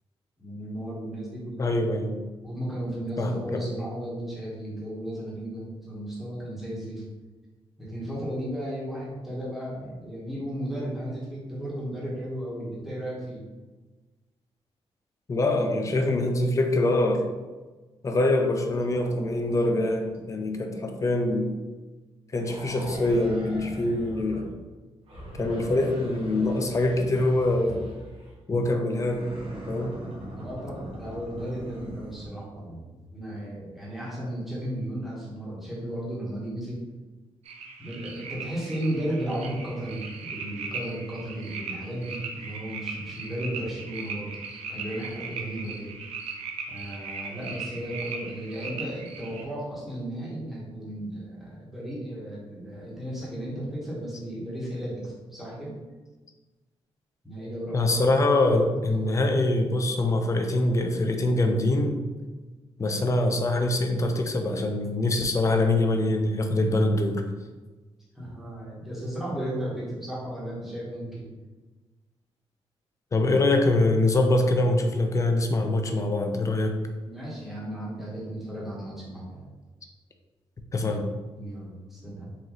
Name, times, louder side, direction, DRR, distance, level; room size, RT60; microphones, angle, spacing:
voice 1, 0.4-1.8 2.4-7.0 7.8-13.4 30.3-36.8 37.8-45.9 46.7-55.7 57.2-58.1 58.9-59.4 68.1-71.3 77.0-79.5 81.3-82.3, right 1 dB, ahead, -8 dB, 1.3 m, -34 dB
voice 2, 1.6-2.2 3.2-3.7 15.3-17.3 18.0-21.5 22.3-24.5 25.4-27.9 28.5-29.2 29.7-30.0 57.7-62.0 62.8-67.2 73.1-76.7 80.7-81.1, left 2 dB, 30° left, 4 dB, 0.4 m, -24 dB
sound 1, 18.7-21.5 22.4-24.6 25.1-28.4 28.9-32.3, right 1 dB, 60° right, 1.0 m, -41 dB
sound 2, 37.5-49.4, right 4 dB, 90° right, 0.5 m, -38 dB
3.9 x 2.6 x 3.0 m, 1.2 s
wide cardioid pair, 130°, 10 cm